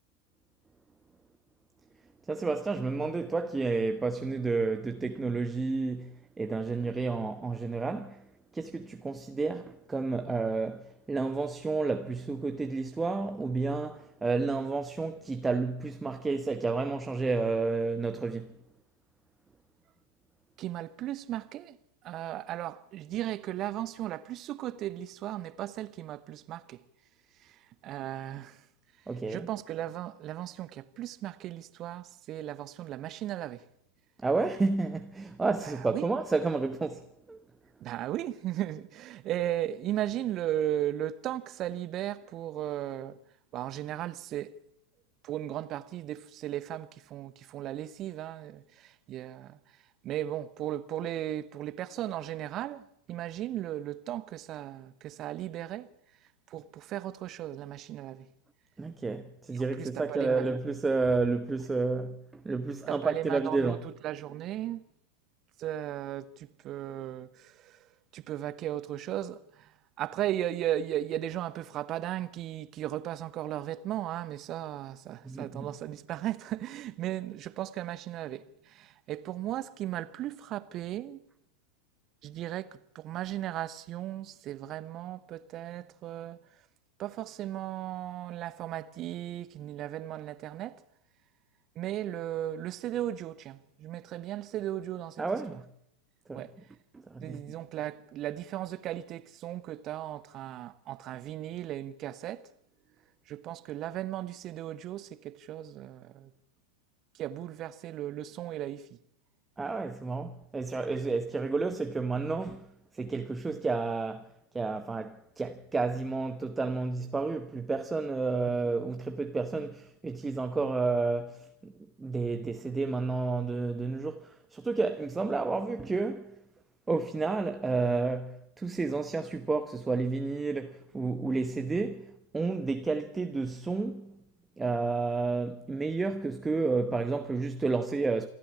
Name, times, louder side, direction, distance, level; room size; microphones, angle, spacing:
voice 1, 2.3-8.3 8.5-18.5 29.1-29.5 34.2-37.0 37.3-37.4 58.8-63.8 75.2-75.7 95.2-95.7 96.3-96.5 97.1-97.4 109.6-114.3 114.5-121.7 122.0-126.3 126.9-134.2 134.6-138.3, right 3 dB, 10° right, 1.0 m, -31 dB
voice 2, 20.6-21.8 22.0-26.8 27.4-27.5 27.8-28.6 29.3-33.6 35.8-36.1 37.8-43.2 43.5-44.6 45.2-49.6 50.0-55.9 56.5-58.3 59.5-60.5 62.9-64.8 65.6-67.8 68.1-69.7 70.0-81.2 82.2-86.4 87.0-90.8 91.8-95.2 96.3-96.5 97.2-102.5 103.3-106.3 107.1-108.9, right 12 dB, 35° right, 1.0 m, -36 dB
27.5 x 11.5 x 8.4 m
figure-of-eight pair, 90°, 0 cm